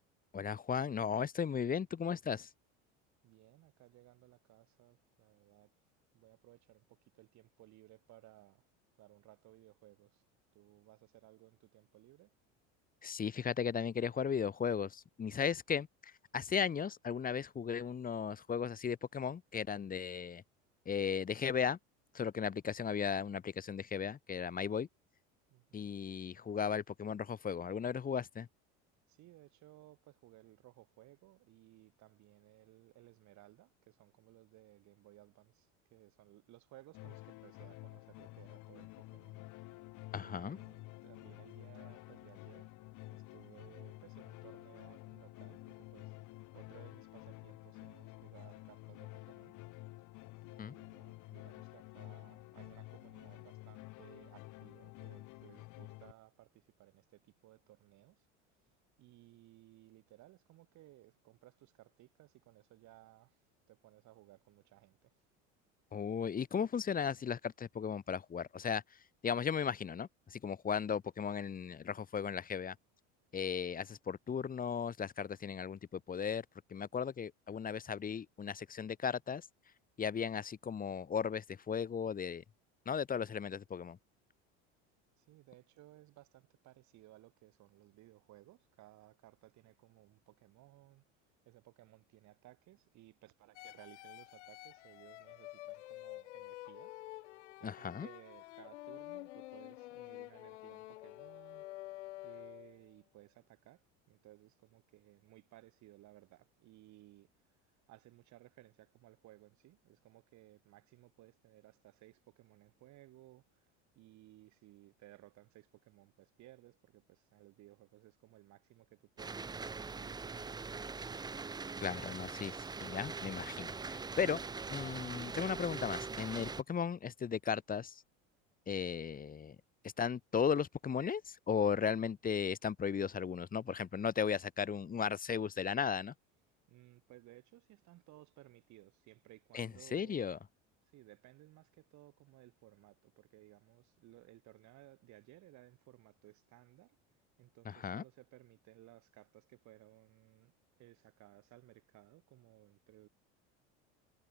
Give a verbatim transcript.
Hola Juan, no, estoy muy bien, ¿tú cómo estás? Bien, acá llegando a la casa, la verdad, voy a aprovechar un poquito el tiempo libre para dar un rato videojuegos. ¿Tú vas a hacer algo en tu tiempo libre? Sí, fíjate que también quería jugar videojuegos. ¿Ni sabes qué? Hace años alguna vez jugué unos juegos así de Pokémon que eran de, eh, de G B A, solo que en la aplicación había una aplicación de G B A que era My Boy Ujú. y jugaba el Pokémon Rojo Fuego. ¿Alguna vez lo jugaste? Sí, de hecho, pues jugué el Rojo Fuego y también el, el Esmeralda, que son como los de Game Boy Advance, que son los juegos con los que empecé a conocer lo que era todo el Pokémon. Ajá. Y también el día, pues de ayer, estuve pues en un torneo local y pues otro de mis pasatiempos es jugar cartas de Pokémon. Mm. Aquí digamos que acá hay una comunidad bastante activa que les gusta participar en este tipo de torneos y literal es como que compras tus carticas y con eso ya te pones a jugar con mucha gente. Uy, ¿y cómo funcionan así las cartas de Pokémon para jugar? O sea, digamos, yo me imagino, ¿no? Así como jugando Pokémon en el Rojo Fuego en la G B A. Eh, haces por turnos, las cartas tienen algún tipo de poder, porque me acuerdo que alguna vez abrí una sección de cartas y habían así como orbes de fuego, de, ¿no? De todos los elementos de Pokémon. Sí, de hecho es bastante parecido a lo que son los videojuegos. Cada carta tiene como un Pokémon. Ese Pokémon tiene ataques y pues para que realicen los ataques ellos necesitan como energías. Digamos Ajá. que cada turno tú puedes unir una energía a un Pokémon eh, y puedes atacar. Entonces es como que muy parecido la verdad. Y hace mucha referencia como al juego en sí. Es como que máximo puedes tener hasta seis Pokémon en juego y si te derrotan seis Pokémon pues pierdes porque pues en los videojuegos es como el máximo que tú puedes tener. Claro, no, sí, sí, ya, me imagino. Pero, mm, tengo una pregunta más. En el Pokémon este de cartas, eh, ¿están todos los Pokémones o realmente están prohibidos algunos, ¿no? Por ejemplo, no te voy a sacar un, un Arceus de la nada, ¿no? Mm, pues de hecho sí están todos permitidos, siempre y ¿En cuando... serio? Sí, dependen más que todo como del formato, porque digamos lo- el torneo de de ayer era en formato estándar, entonces Ajá. solo se permiten las cartas que fueron eh, sacadas al mercado como entre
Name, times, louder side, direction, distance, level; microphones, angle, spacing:
voice 1, 0.3-2.5 13.0-20.4 20.8-21.8 22.1-24.9 25.7-28.5 40.1-40.6 50.6-50.7 65.9-68.8 69.2-72.7 73.3-76.4 76.7-79.4 80.0-82.4 82.8-84.0 97.6-98.1 121.8-124.4 124.7-128.0 128.7-129.6 130.0-136.1 139.5-140.4 147.6-148.0, left 7 dB, 25° left, 1.4 m, -36 dB
voice 2, 3.2-5.7 6.1-8.6 9.0-10.2 10.5-12.4 25.5-25.9 29.1-39.4 40.2-42.7 43.1-46.1 46.5-49.6 50.5-58.2 59.0-63.4 63.7-65.1 85.2-91.0 91.5-97.0 97.6-102.0 102.2-107.3 107.9-113.7 113.9-120.7 136.7-140.3 140.9-147.0 147.4-153.1, right 16 dB, 55° right, 4.2 m, -60 dB
sound 1, 36.9-56.1, left 21 dB, 60° left, 1.9 m, -51 dB
sound 2, 93.5-102.9, left 18 dB, 90° left, 3.7 m, -49 dB
sound 3, 119.2-126.6, right 4 dB, 10° right, 0.7 m, -42 dB
supercardioid pair, 105°, 34 cm